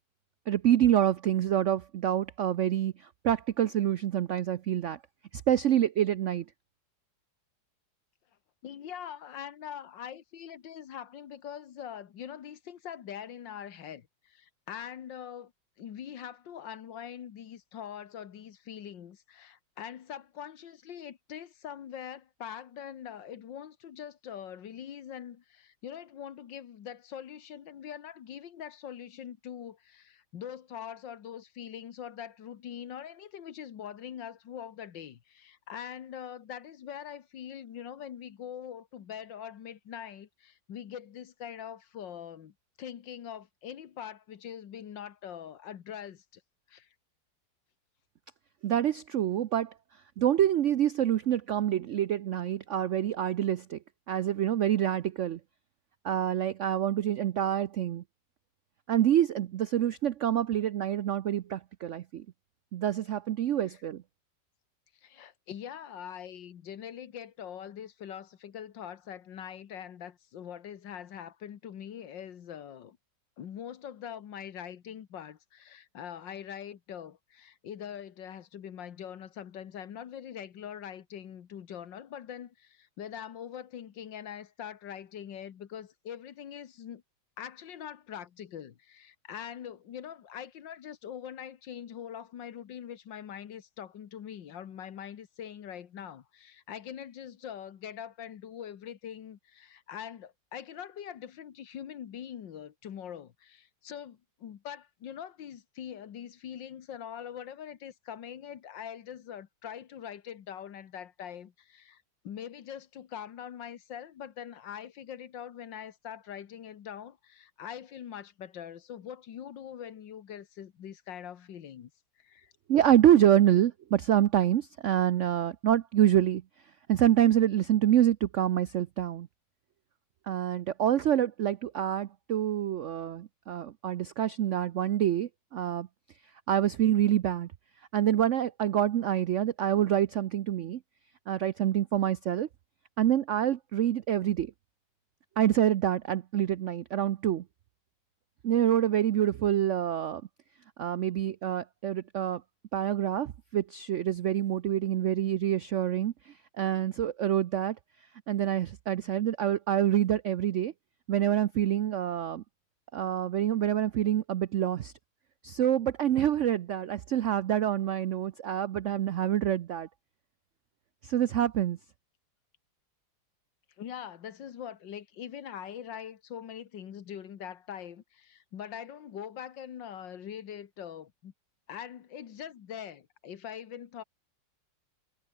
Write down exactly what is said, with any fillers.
repeating a lot of things without of without a very practical solution. Sometimes I feel that, especially late, late at night. Yeah, and uh, I feel it is happening because uh, you know these things are there in our head, and uh, we have to unwind these thoughts or these feelings, and subconsciously it is somewhere packed, and uh, it wants to just uh, release, and you know it want to give that solution, and we are not giving that solution to those thoughts or those feelings or that routine or anything which is bothering us throughout the day. And uh, that is where I feel, you know when we go to bed or midnight, we get this kind of um, thinking of any part which has been not uh, addressed. That is true, but don't you think these, these solutions that come late, late at night are very idealistic, as if, you know, very radical? Uh, like, I want to change entire thing. And these, the solution that come up late at night are not very practical, I feel. Does this happen to you as well? Yeah, I generally get all these philosophical thoughts at night, and that's what is has happened to me is uh, most of the my writing parts. Uh, I write uh, either it has to be my journal. Sometimes I'm not very regular writing to journal, but then when I'm overthinking and I start writing it, because everything is n- actually not practical, and you know I cannot just overnight change whole of my routine which my mind is talking to me or my mind is saying right now. I cannot just uh, get up and do everything, and I cannot be a different human being uh, tomorrow. So but you know these the, these feelings and all whatever it is coming, it I'll just uh, try to write it down at that time, maybe just to calm down myself. But then I figured it out, when I start writing it down I feel much better. So what you do when you get s- these kind of feelings? Yeah, I do journal, but sometimes, and uh, not usually. And sometimes I listen to music to calm myself down. And also, I would like to add to uh, uh, our discussion that one day uh, I was feeling really bad. And then when I, I got an idea that I will write something to me, uh, write something for myself, and then I'll read it every day. I decided that at late at night, around two. Then I wrote a very beautiful, uh, uh, maybe uh, a writ- uh, paragraph, which it is very motivating and very reassuring. And so I wrote that, and then I I decided that I will I will read that every day whenever I'm feeling uh, uh, when- whenever I'm feeling a bit lost. So, but I never read that. I still have that on my notes app, but I haven't haven't read that. So this happens. Yeah, this is what, like, even I write so many things during that time, but I don't go back and uh, read it, uh, and it's just there. If I even thought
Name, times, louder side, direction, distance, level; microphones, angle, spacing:
voice 1, 0.5-5.0 5.3-6.4 48.6-49.7 50.2-53.8 54.1-55.4 56.0-58.0 58.9-62.2 62.7-64.0 122.7-126.4 126.9-129.3 130.3-135.9 136.5-137.5 137.9-140.8 141.3-142.5 143.0-144.5 145.4-147.4 148.4-150.2 150.8-152.4 152.7-157.8 158.3-160.7 161.1-162.4 162.9-164.9 165.4-169.9 171.0-171.8, right 11 dB, 90° right, 0.6 m, -26 dB
voice 2, 8.6-15.5 15.8-46.4 46.7-46.9 65.0-73.0 73.4-87.0 87.4-121.9 122.2-122.5 173.8-181.3 181.7-184.0, left 9 dB, 80° left, 2.0 m, -43 dB
omnidirectional pair, 2.0 m